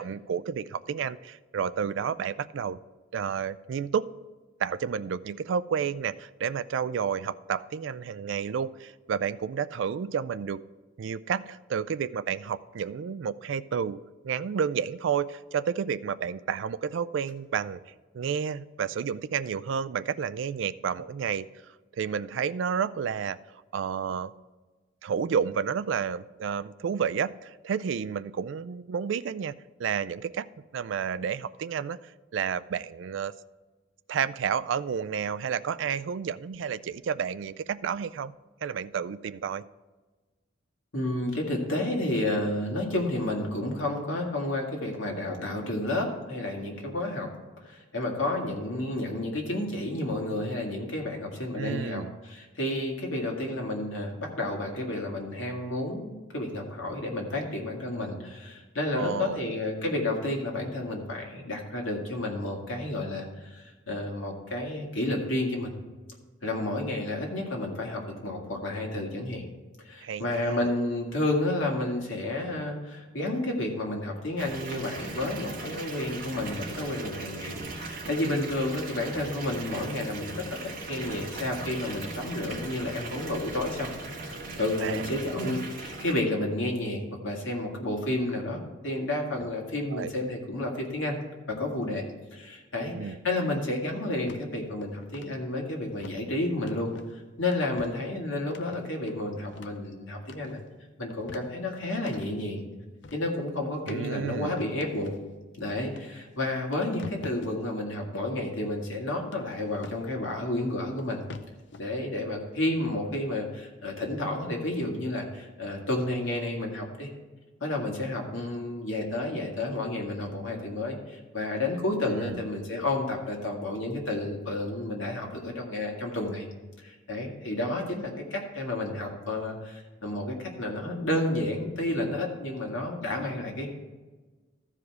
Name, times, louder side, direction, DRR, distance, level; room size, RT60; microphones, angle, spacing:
voice 1, 0.0-2.8 3.1-4.1 4.6-10.6 11.0-17.8 18.1-21.5 22.0-23.4 23.7-24.3 25.0-29.5 29.8-30.5 30.7-33.3 34.1-38.3 38.6-39.6 51.6-52.1 59.0-59.4 70.0-70.6 84.8-85.0 85.4-85.6 89.9-90.1 92.8-93.2 103.9-104.6 122.1-122.4, right 7 dB, 70° right, 17 dB, 0.3 m, -31 dB
voice 2, 40.9-47.3 47.6-65.8 66.4-69.5 69.8-80.4 80.9-83.9 84.3-91.2 91.5-92.0 92.3-100.6 101.0-102.6 103.1-105.1 105.6-111.2 111.8-117.1 117.6-126.5 126.8-133.7, left 1 dB, 80° left, 0 dB, 2.0 m, -31 dB
Water tap faucet / Bathtub (filling or washing) / Fill (with liquid), 74.4-86.1, right 2 dB, 45° right, 2.2 m, -39 dB
sound 1, 94.3-94.5 94.8-95.3 96.0-96.2 96.7-97.1 97.5-98.0 98.5-99.8 100.2-100.7 101.1-102.3 103.0-103.3 103.9-104.0 104.6-105.3 106.0-106.1 106.4-107.6 109.3-110.1 111.0-111.1 111.3-111.8, left 3 dB, 65° left, 0.6 m, -45 dB
14.5 x 5.0 x 4.7 m, 1.2 s
head